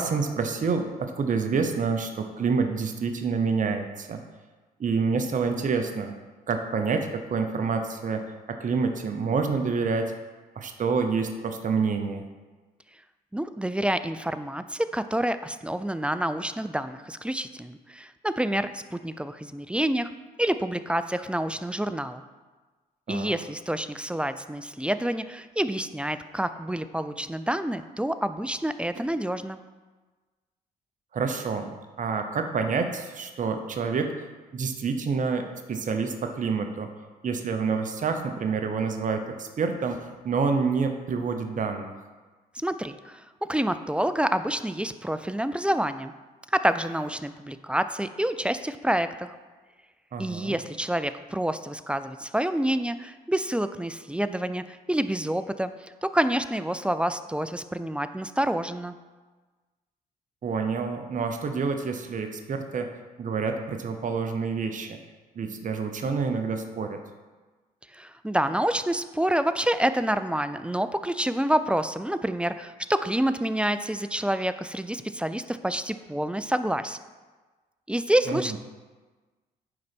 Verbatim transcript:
Сын спросил, откуда известно, что климат действительно меняется. И мне стало интересно, как понять, какой информации о климате можно доверять, а что есть просто мнение. Ну, доверяй информации, которая основана на научных данных исключительно. Например, спутниковых измерениях или публикациях в научных журналах. И А, если источник ссылается на исследования и объясняет, как были получены данные, то обычно это надежно. хорошо. А как понять, что человек действительно специалист по климату, если в новостях, например, его называют экспертом, но он не приводит данных? Смотри, у климатолога обычно есть профильное образование, а также научные публикации и участие в проектах. И Ага. если человек просто высказывает свое мнение, без ссылок на исследования или без опыта, то, конечно, его слова стоит воспринимать настороженно. Понял. Ну а что делать, если эксперты говорят противоположные вещи? Ведь даже ученые иногда спорят. Да, научные споры вообще это нормально, но по ключевым вопросам, например, что климат меняется из-за человека, среди специалистов почти полное согласие. И здесь лучше Мгм.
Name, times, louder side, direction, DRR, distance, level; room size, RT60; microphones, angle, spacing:
voice 1, 0.0-4.2 4.8-6.1 6.5-8.2 8.5-10.1 10.6-12.2 23.1-23.3 31.1-31.7 32.0-34.2 34.5-36.9 37.2-41.9 50.1-50.6 60.4-62.9 63.2-65.0 65.3-67.0 78.3-78.4, right 5 dB, 50° right, 5 dB, 0.9 m, -28 dB
voice 2, 13.3-20.1 20.4-22.3 23.1-29.6 42.5-46.1 46.5-49.3 50.2-59.0 67.9-77.0 77.9-78.6, right 1 dB, 5° right, 11 dB, 0.4 m, -28 dB
9.7 x 4.0 x 5.3 m, 1.3 s
supercardioid pair, 65°, 17 cm